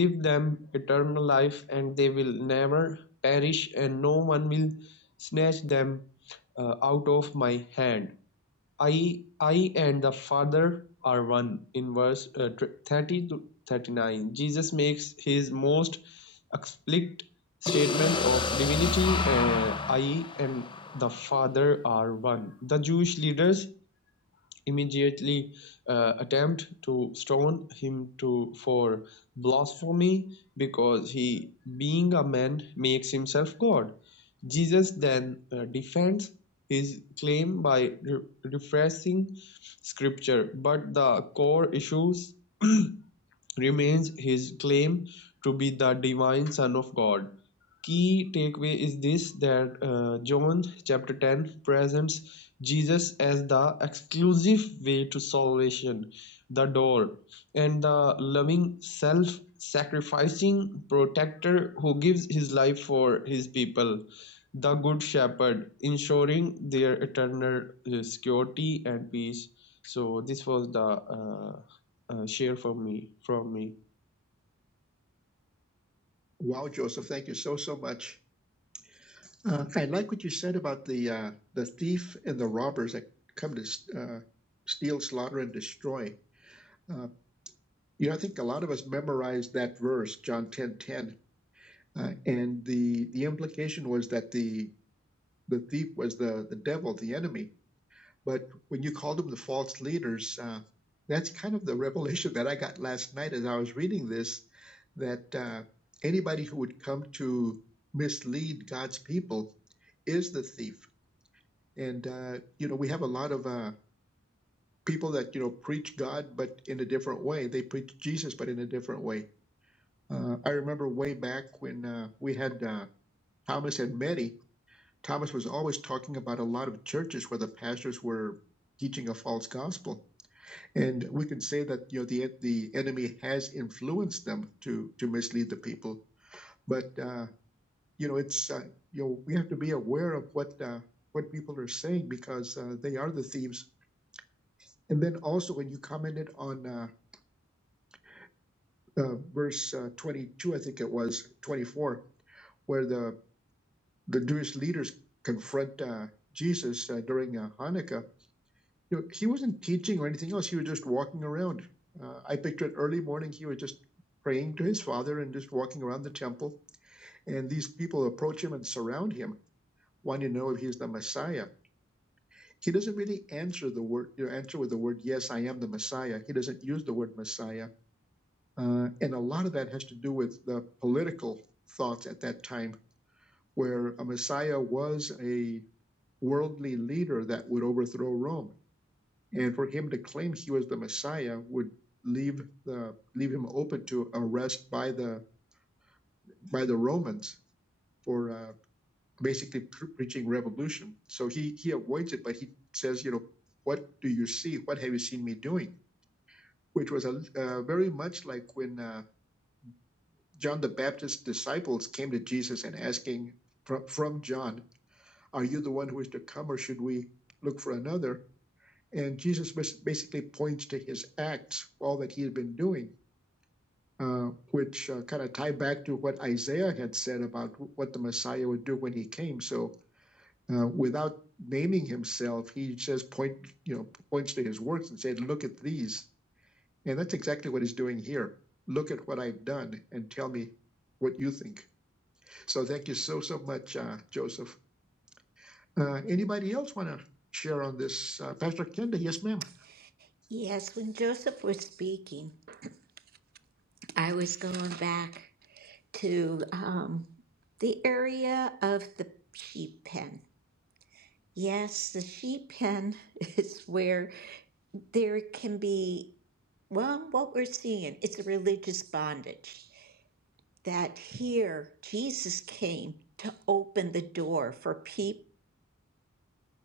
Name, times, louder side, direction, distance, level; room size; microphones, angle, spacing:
voice 1, 0.0-4.8 5.2-6.0 6.3-8.2 8.8-16.0 16.5-17.1 17.6-20.6 20.9-23.7 24.7-29.1 29.4-33.9 34.4-36.3 36.7-39.4 39.6-42.3 42.6-43.0 43.6-47.4 47.8-69.5 69.8-71.6 72.1-73.7, left 4 dB, 60° left, 0.8 m, -27 dB
Roar from the Depths, 17.7-21.6, left 4 dB, 25° left, 0.5 m, -30 dB
voice 2, 76.4-78.2 79.0-83.0 83.4-84.2 84.7-86.1 86.4-87.1 88.0-91.1 91.6-94.7 95.5-97.5 97.9-98.5 98.7-100.6 101.1-105.6 106.0-107.6 107.9-109.5 110.1-110.7 111.8-113.7 114.9-119.2 120.1-122.9 123.5-124.3 125.0-128.4 128.8-130.0 130.4-136.0 136.2-137.3 138.0-140.8 141.1-143.6 144.9-146.9 148.1-148.3 149.0-152.0 152.3-153.2 154.1-154.9 155.2-156.1 156.3-158.0 158.9-161.7 161.9-163.7 164.2-166.5 166.9-169.4 170.0-171.5 172.3-177.7 178.6-181.4 181.7-182.8 183.6-185.6 186.2-188.5 189.3-191.7 192.0-195.2 196.4-197.3 198.1-198.5 199.2-202.5 202.7-203.2 203.7-205.7 206.3-206.4 206.7-209.0 209.6-209.7 210.4-213.3 213.7-214.6 215.3-217.0 217.4-218.2 218.9-222.9 224.0-229.7 230.5-231.1 231.4-233.9 234.1-236.0 236.8-238.3 238.7-240.5 241.0-241.6 242.3-244.5 245.4-247.0 247.3-249.5, equal, 5° right, 0.8 m, -33 dB
voice 3, 250.3-252.7 254.0-255.3 255.6-257.1 257.6-260.2 261.4-264.4 264.7-266.1 266.7-269.9 270.6-275.2, right 4 dB, 50° right, 0.8 m, -32 dB
9.4 x 7.1 x 9.1 m
head